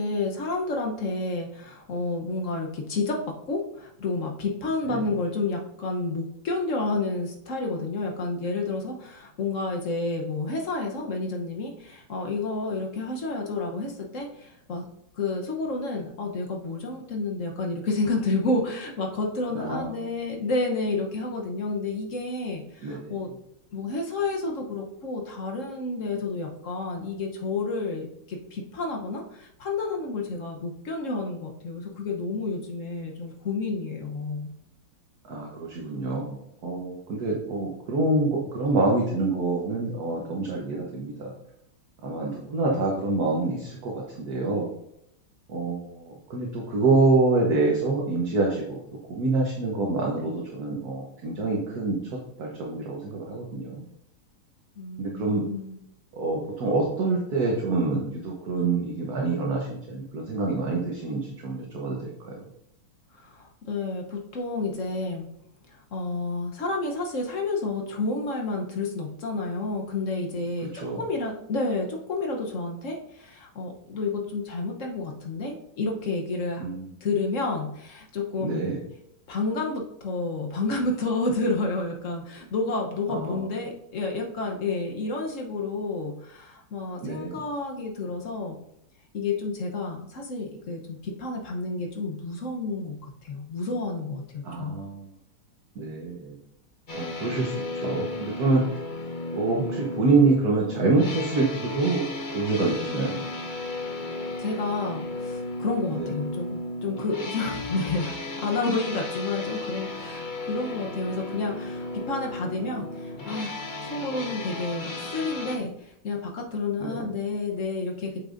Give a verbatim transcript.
사람들한테 어 뭔가 이렇게 지적받고 그리고 막 비판받는 걸 음. 좀 약간 못 견뎌하는 스타일이거든요. 약간 예를 들어서 뭔가 이제 뭐 회사에서 매니저님이 "어 이거 이렇게 하셔야죠."라고 했을 때 막 그 속으로는 '아 내가 뭐 잘못했는데.' 약간 이렇게 생각 들고 막 겉으로는 '아 아. 네. 네네.' 이렇게 하거든요. 근데 이게 네네. 어 뭐 회사에서도 그렇고 다른 데에서도 약간 이게 저를 이렇게 비판하거나 판단하는 걸 제가 못 견뎌하는 것 같아요. 그래서 그게 너무 요즘에 좀 고민이에요. 아 그러시군요. 어 근데 어 그런 거 그런 마음이 드는 거는 어 너무 잘 이해가 됩니다. 아마 누구나 다 그런 마음은 있을 것 같은데요. 어 근데 또 그거에 대해서 인지하시고 또 고민하시는 것만으로도 저는 어 굉장히 큰 첫 발자국이라고 생각을 하거든요. 근데 그럼 음. 어 보통 어떨 때 좀 유독 그런 일이 많이 일어나시는지 아니면 그런 생각이 많이 드시는지 좀 여쭤봐도 될까요? 네. 보통 이제 어 사람이 사실 살면서 좋은 말만 들을 순 없잖아요. 근데 이제 그쵸. 쪼끔이라 네 쪼끔이라도 저한테 "어 너 이거 좀 잘못된 것 같은데?" 이렇게 얘기를 하 음. 들으면 쪼끔 네. 반감부터 반감부터 들어요. 약간 "너가 너가 아. 뭔데?" 야 약간 예 이런 식으로 막 네. 생각이 들어서 이게 좀 제가 사실 그 좀 비판을 받는 게 좀 무서운 것 같아요. 무서워하는 것 같아요 좀. 아. 네. 어 그러실 수 있죠. 근데 그러면 어 혹시 본인이 그러면 잘못했을 때도 그런 생각이 드시나요? 제가 그런 것 네. 같아요. 좀 좀 그 좀 네. 아나무인 같지만 좀 그런 그런 것 같아요. 그래서 그냥 비판을 받으면 아 속으로는 되게 막 쓰린데 그냥 바깥으로는 "아 네. 네." 이렇게 그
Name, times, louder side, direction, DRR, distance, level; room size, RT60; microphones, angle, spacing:
voice 1, 0.0-14.8 15.2-23.3 23.7-34.5 54.8-55.8 63.2-65.3 65.9-76.6 77.0-78.6 79.3-88.6 89.1-94.8 104.4-115.7 116.0-118.2, left 3 dB, 50° left, 1 dB, 1.0 m, -30 dB
voice 2, 19.5-19.9 22.8-23.2 35.3-41.3 42.0-44.7 45.5-48.8 49.1-53.8 55.0-55.4 56.1-62.4 70.8-71.0 76.6-76.9 78.4-78.8 83.1-83.4 87.0-87.4 94.4-95.1 95.8-96.4 96.9-98.6 99.3-102.0 102.3-103.2 105.9-106.1 116.8-117.1, right 3 dB, 50° right, -2 dB, 1.4 m, -26 dB
sound 1, 96.9-115.6, left 2 dB, 75° left, 0.4 m, -35 dB
8.3 x 6.6 x 2.6 m, 0.76 s
omnidirectional pair, 2.4 m